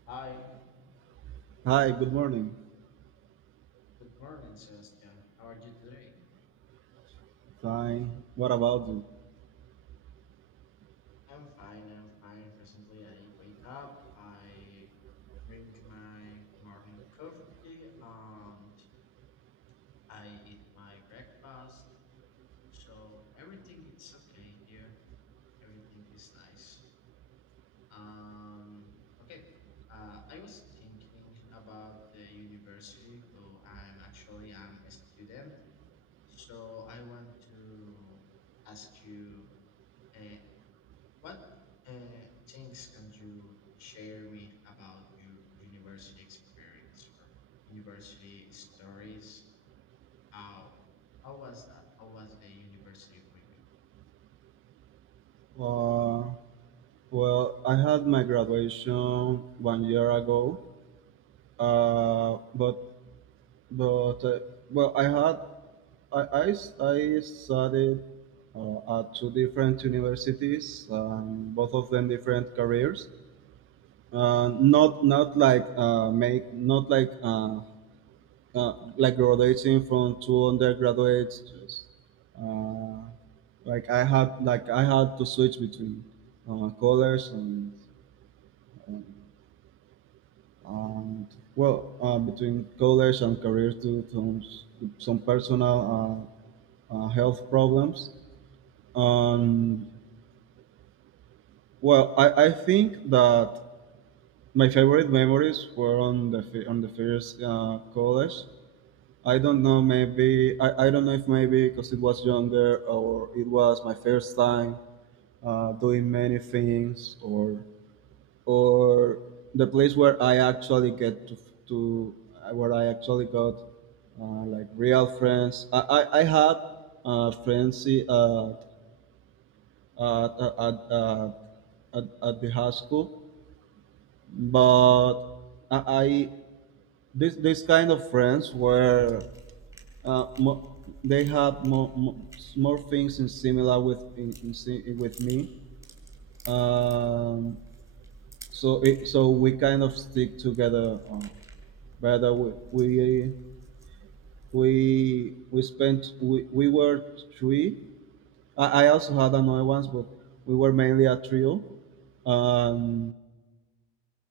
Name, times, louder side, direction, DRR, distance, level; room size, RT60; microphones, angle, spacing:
voice 1, 0.1-0.6 4.0-6.1 11.3-14.9 15.4-18.9 20.1-21.8 22.7-24.9 25.6-26.8 27.9-28.9 29.2-29.5 29.9-35.5 36.3-38.2 38.6-39.5 40.1-40.4 41.2-41.4 41.8-47.3 47.7-49.4 50.3-50.7 51.2-53.6, left 3 dB, 60° left, 6 dB, 5.4 m, -50 dB
voice 2, 1.6-2.5 7.6-9.0 55.6-56.4 57.1-60.6 61.6-62.8 63.7-64.4 64.7-65.4 66.1-68.0 68.5-73.1 74.1-77.6 78.5-81.8 82.4-83.1 83.7-86.0 86.5-87.7 88.9-89.0 90.6-91.3 91.6-96.3 96.9-98.1 98.9-99.9 101.8-103.5 104.5-108.4 109.2-114.8 115.4-117.6 118.5-119.2 119.5-121.4 121.7-123.5 124.2-126.6 127.0-128.5 130.0-131.3 131.9-133.1 134.3-135.2 135.7-136.3 137.1-139.2 140.0-140.6 141.0-145.5 146.5-147.6 148.5-151.3 152.0-153.4 154.5-157.0 157.3-157.8 158.6-160.1 160.5-161.6 162.3-163.1, right 12 dB, 40° right, 14 dB, 0.7 m, -24 dB
sound 1, 138.5-154.9, right 2 dB, 10° right, 3.6 m, -49 dB
26.0 x 22.0 x 6.1 m, 1.3 s
supercardioid pair, 105°, 31 cm